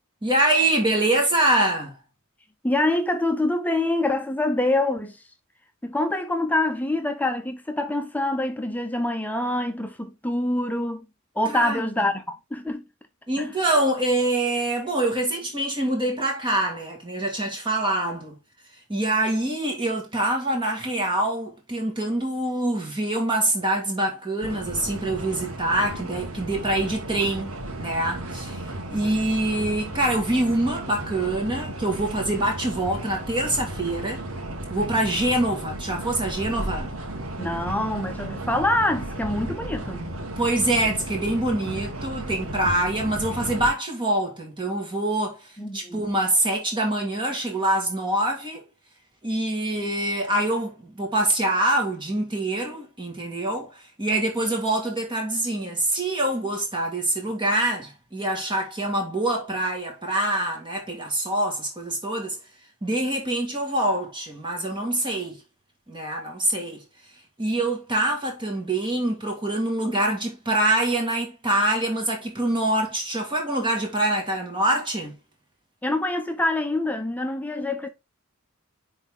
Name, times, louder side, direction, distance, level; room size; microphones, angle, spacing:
voice 1, 0.2-2.0 11.5-11.8 13.3-18.4 18.9-27.5 27.8-34.2 34.7-36.9 40.4-45.5 45.7-48.6 49.2-62.4 62.8-65.4 65.9-66.8 67.4-75.1, right 1 dB, 25° right, 2.1 m, -25 dB
voice 2, 2.6-5.1 5.8-11.1 11.3-12.8 13.4-13.5 37.4-40.1 45.6-46.0 75.8-77.9, left 1 dB, 10° left, 1.1 m, -25 dB
sound 1, 24.4-43.7, right 1 dB, 85° right, 1.7 m, -34 dB
9.7 x 3.8 x 3.8 m
head